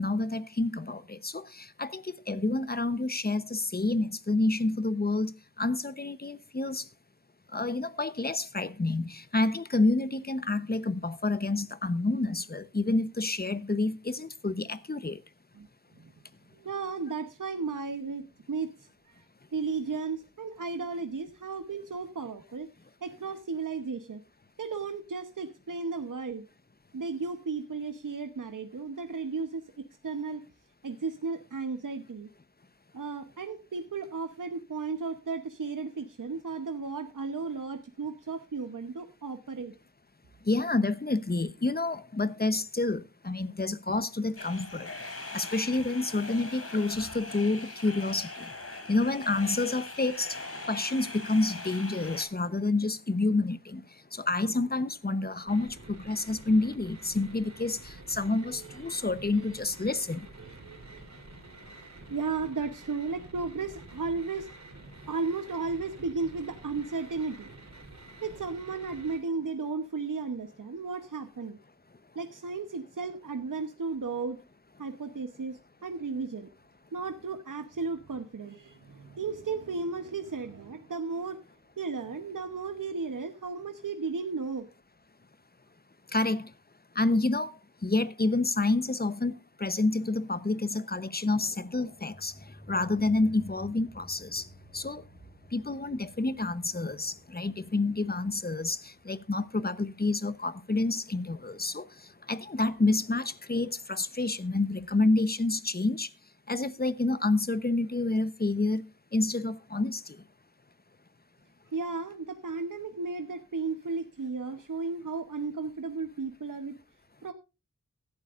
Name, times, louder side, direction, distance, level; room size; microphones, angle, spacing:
voice 1, 0.0-5.3 5.6-6.8 7.5-15.2 40.5-44.9 45.3-48.5 48.9-50.3 50.7-53.8 54.1-60.3 86.1-86.5 87.0-87.5 87.8-89.3 89.6-92.3 92.7-94.5 94.7-95.0 95.5-101.8 102.3-106.1 106.5-108.8 109.1-110.0, left 2 dB, 30° left, 0.9 m, -28 dB
voice 2, 16.5-18.7 19.1-19.2 19.5-22.7 23.0-24.2 24.6-26.4 26.9-30.4 30.8-32.3 32.9-39.7 58.4-58.8 59.3-59.5 60.4-61.0 62.1-64.5 65.1-67.5 68.2-71.6 72.1-74.4 74.8-76.5 76.9-81.4 81.8-84.7 111.7-116.8 117.2-117.3, right 4 dB, 75° right, 1.0 m, -34 dB
sound 1, 44.4-52.3, left 2 dB, 50° left, 3.1 m, -41 dB
sound 2, 55.5-69.2, right 2 dB, 55° right, 3.8 m, -49 dB
sound 3, 91.7-102.8, equal, 10° right, 5.4 m, -54 dB
16.5 x 11.5 x 2.5 m
wide cardioid pair, 55°, 31 cm